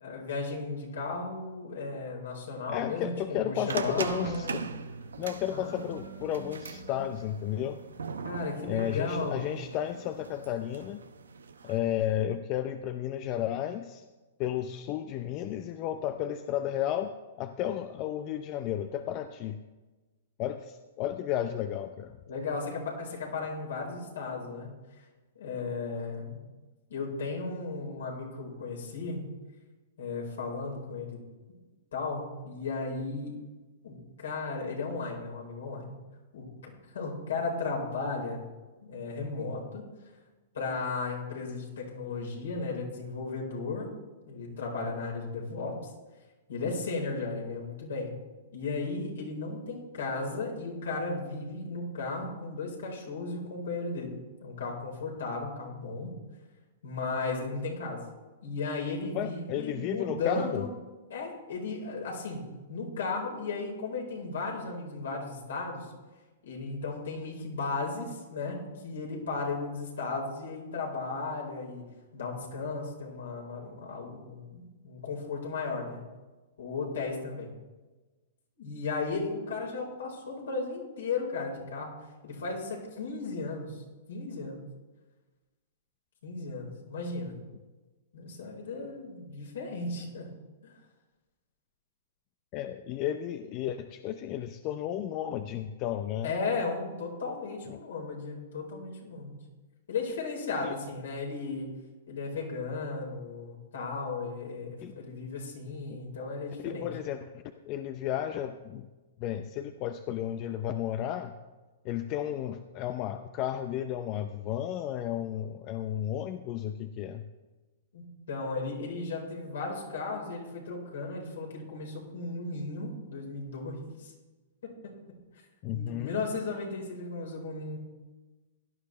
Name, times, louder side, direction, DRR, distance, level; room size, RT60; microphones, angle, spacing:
voice 1, 0.0-4.6 5.5-7.1 8.2-9.5 22.3-25.0 25.3-26.4 26.9-29.2 30.0-31.2 31.9-33.3 33.8-35.9 36.3-38.4 38.8-39.8 40.5-43.9 44.3-45.9 46.5-48.1 48.5-56.2 56.8-58.0 58.4-60.7 61.1-65.9 66.4-71.8 72.1-76.0 76.6-77.5 78.6-81.9 82.2-83.8 84.1-84.6 86.2-87.4 88.1-90.3 90.6-90.7 96.2-99.4 99.9-101.7 102.1-106.9 117.9-124.1 124.6-124.9 125.7-127.8, left 3 dB, 75° left, -1 dB, 4.4 m, -35 dB
voice 2, 2.7-4.6 5.2-7.8 8.6-11.0 11.6-14.0 14.4-19.6 20.4-22.2 59.1-60.6 92.5-96.3 97.7-97.8 100.6-100.7 104.8-104.9 106.6-107.3 107.7-108.9 109.2-111.4 111.8-117.2 125.6-126.1, left 11 dB, 40° left, 9 dB, 0.6 m, -33 dB
sound 1, 3.7-11.8, right 5 dB, 85° right, 0.8 m, -40 dB
16.5 x 11.5 x 3.2 m, 1.2 s
hypercardioid pair, 115°, 0 cm